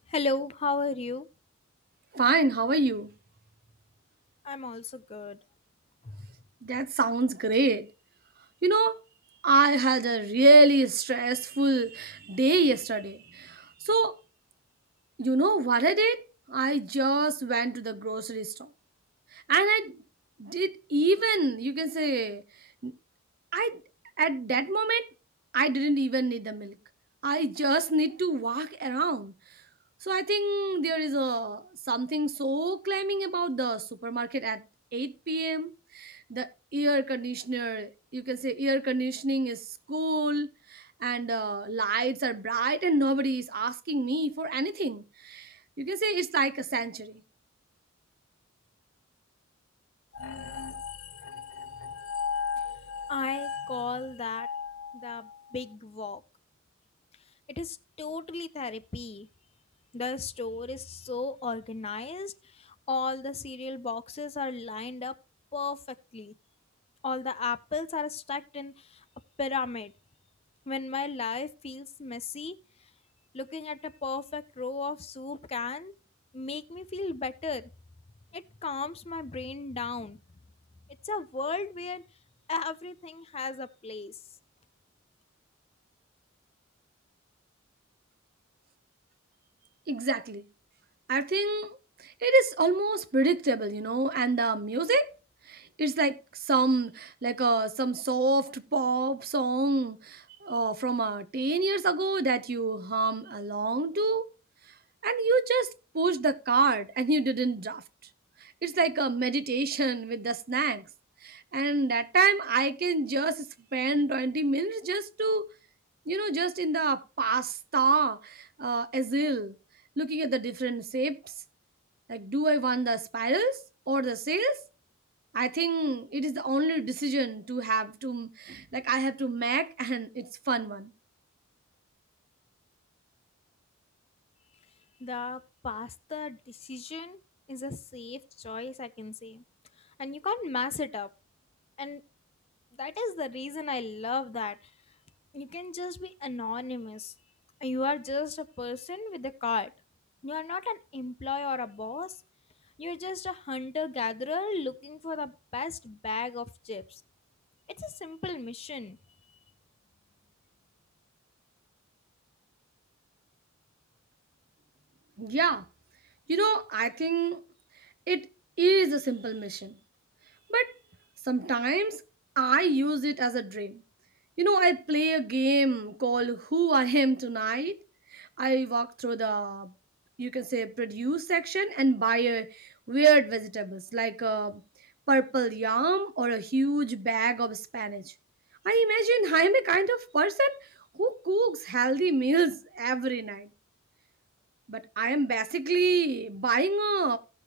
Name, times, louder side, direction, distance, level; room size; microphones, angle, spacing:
voice 1, 0.1-1.3 4.4-5.4 6.0-6.2 53.1-54.5 54.9-56.2 57.5-59.3 59.9-65.1 65.5-66.3 67.0-69.0 69.4-69.9 70.7-72.6 73.3-75.9 76.3-77.7 78.3-80.2 81.0-82.0 82.5-84.1 135.0-137.2 137.5-139.4 140.0-141.1 141.8-142.0 142.8-144.6 145.3-147.1 147.6-149.7 150.2-152.2 152.8-157.0 157.8-159.0, left 4 dB, 30° left, 0.5 m, -34 dB
voice 2, 2.1-3.1 6.6-7.9 8.6-9.0 9.4-14.1 15.2-16.2 16.5-18.7 19.3-20.0 20.4-22.4 22.8-22.9 23.5-23.8 24.2-25.1 25.5-26.8 27.2-29.3 30.0-34.6 34.9-39.6 39.9-47.2 89.9-90.4 91.1-91.8 92.0-95.1 95.5-96.2 96.5-104.3 105.0-105.7 105.9-107.8 108.6-110.8 111.2-113.5 113.7-115.4 116.1-119.5 120.0-121.2 122.1-123.6 123.9-124.6 125.3-130.9 165.2-165.6 166.3-167.4 168.1-168.2 168.6-169.8 170.5-170.7 171.3-172.0 172.4-173.8 174.4-177.8 178.1-179.7 180.2-184.6 185.1-188.0 188.6-190.5 191.0-193.5 194.7-197.2, right 3 dB, 45° right, 0.8 m, -26 dB
sound 1, 50.1-55.6, left 6 dB, 85° left, 1.0 m, -36 dB
17.0 x 6.5 x 2.9 m
head